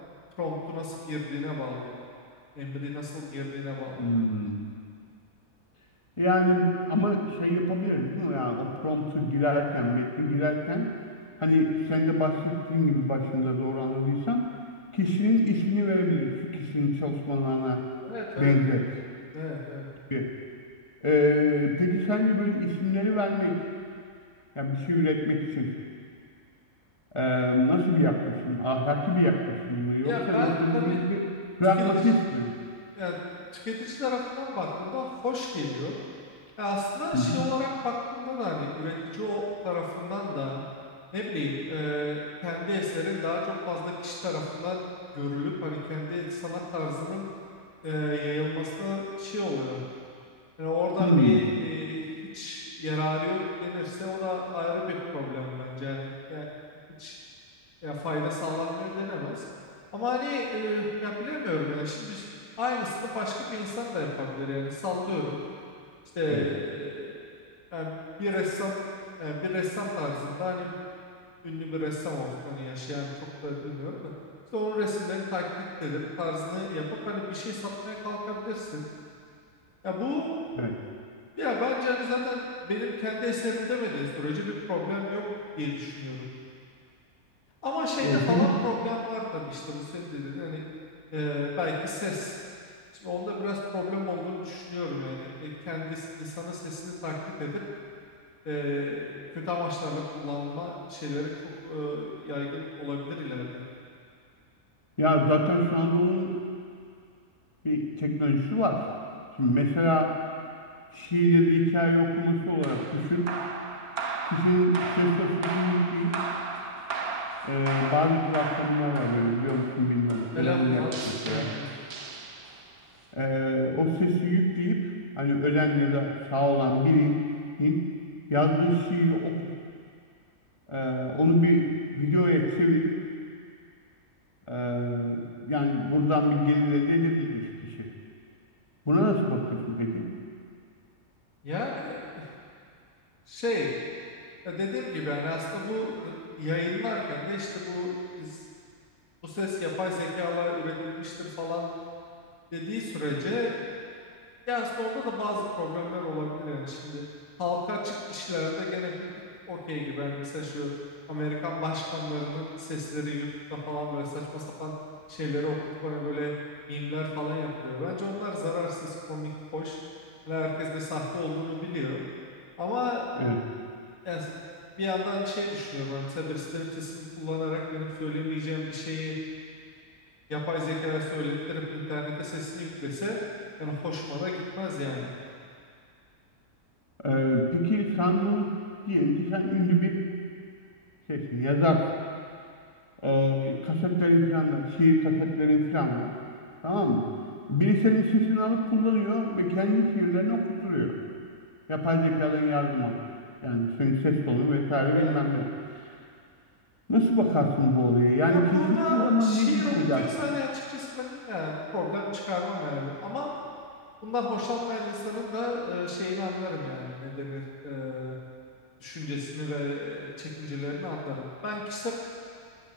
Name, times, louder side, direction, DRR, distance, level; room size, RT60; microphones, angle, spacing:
voice 1, 0.4-1.9 2.6-4.1 18.0-18.6 19.3-19.9 30.0-31.0 31.8-31.9 33.0-33.2 33.5-36.0 36.6-40.6 41.1-44.8 45.1-47.3 47.8-49.9 50.6-52.0 52.3-56.5 57.0-57.2 57.8-59.4 59.9-62.3 62.6-65.4 66.2-67.1 67.7-68.9 69.2-70.8 71.4-73.1 73.4-74.1 74.5-78.9 79.8-80.3 81.4-85.2 85.6-86.3 87.6-90.6 91.1-92.4 93.0-97.6 98.5-101.3 101.6-103.6 120.4-121.7 141.4-142.3 143.3-143.7 144.4-148.4 149.2-151.7 152.5-153.6 154.5-157.0 157.4-159.0 159.5-160.7 161.1-164.7 165.1-165.6 165.8-166.3 166.7-169.8 170.3-172.0 172.6-173.1 174.0-174.3 174.8-179.2 180.3-183.2 183.6-185.1 204.9-205.2 208.3-213.3 214.0-218.2 218.8-221.9, left 3 dB, 70° left, -3 dB, 2.1 m, -32 dB
voice 2, 4.0-4.6 6.2-10.9 11.4-14.5 14.9-17.8 18.4-18.8 20.1-20.3 21.0-23.6 24.5-25.7 27.1-31.3 31.6-32.5 37.1-37.4 51.0-51.4 66.3-66.5 80.6-80.7 88.0-88.5 105.0-106.4 107.6-108.8 109.4-110.1 110.9-113.3 114.2-116.1 117.4-120.8 121.2-121.5 123.2-124.8 125.2-127.2 127.6-127.9 128.3-129.3 130.7-133.0 134.5-137.5 137.8-137.9 138.9-140.1 173.2-173.4 187.0-188.5 188.9-190.0 191.1-191.9 193.0-196.1 196.6-197.0 197.5-200.9 201.7-203.0 203.4-205.5 206.9-210.3, left 1 dB, 20° left, 1 dB, 1.5 m, -24 dB
sound 1, 112.6-122.8, right 4 dB, 85° right, 1.5 m, -36 dB
12.5 x 9.7 x 9.2 m, 2.3 s
omnidirectional pair, 1.5 m